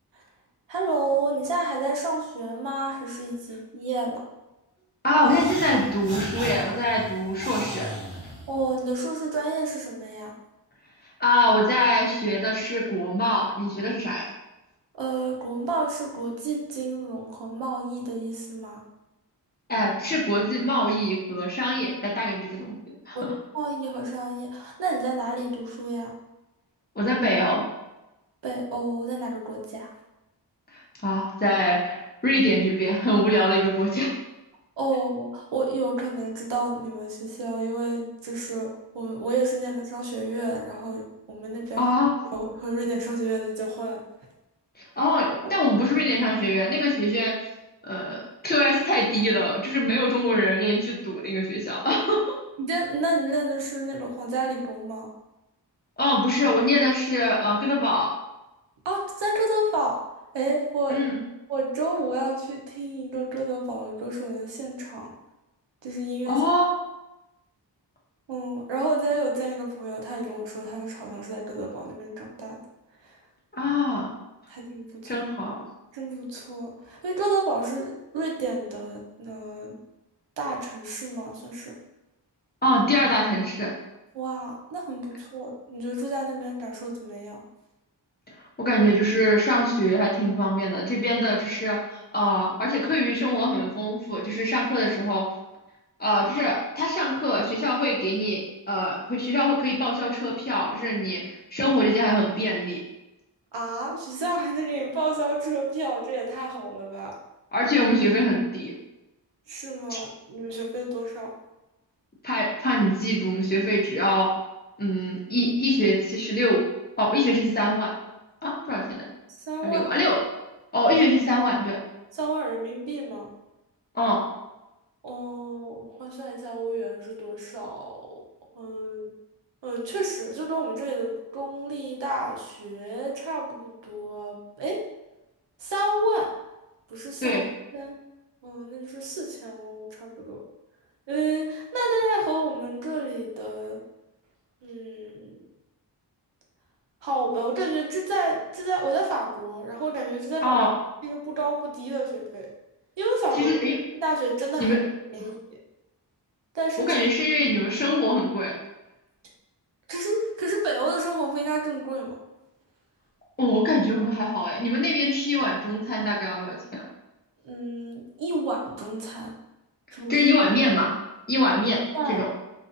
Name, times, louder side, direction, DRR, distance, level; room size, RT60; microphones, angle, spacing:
voice 1, 0.7-4.2 8.5-10.3 15.0-18.8 23.1-23.3 23.5-26.1 28.4-29.9 34.8-41.9 42.3-44.0 52.6-55.1 58.9-60.0 60.3-61.0 61.5-65.1 65.8-66.4 68.3-72.6 73.0-73.2 74.5-75.2 75.9-79.8 80.4-81.7 84.1-87.4 103.5-107.2 109.5-111.3 119.5-119.8 122.1-123.3 125.0-128.2 128.6-129.1 129.6-134.8 135.6-136.3 136.9-137.4 137.7-137.9 138.4-140.4 141.1-143.8 144.6-145.4 147.0-150.6 151.0-152.5 153.0-153.6 154.0-154.7 155.1-155.6 156.5-156.9 159.9-162.2 167.4-169.3 169.9-170.2 171.7-172.2, right 2 dB, 85° right, 0 dB, 0.6 m, -30 dB
voice 2, 5.0-7.9 11.2-14.3 19.7-22.7 23.1-23.3 27.0-27.6 30.7-34.1 41.8-42.1 45.0-47.3 47.8-52.2 56.0-58.1 60.9-61.2 66.2-66.7 73.6-74.1 75.1-75.5 82.6-83.7 88.6-95.2 96.0-101.2 101.5-102.8 107.5-108.7 109.9-110.0 112.2-114.3 114.8-116.6 117.0-117.9 118.4-119.1 119.6-120.2 120.7-121.8 123.9-124.2 137.2-137.5 150.4-150.7 153.3-153.8 154.6-154.8 156.8-158.5 163.4-166.8 170.1-170.9 171.3-171.8 172.1-172.3, left 1 dB, 20° left, -4 dB, 0.8 m, -23 dB
sound 1, 5.2-8.9, equal, 65° right, 1.3 m, -36 dB
2.6 x 2.3 x 2.5 m, 0.95 s
wide cardioid pair, 65°, 42 cm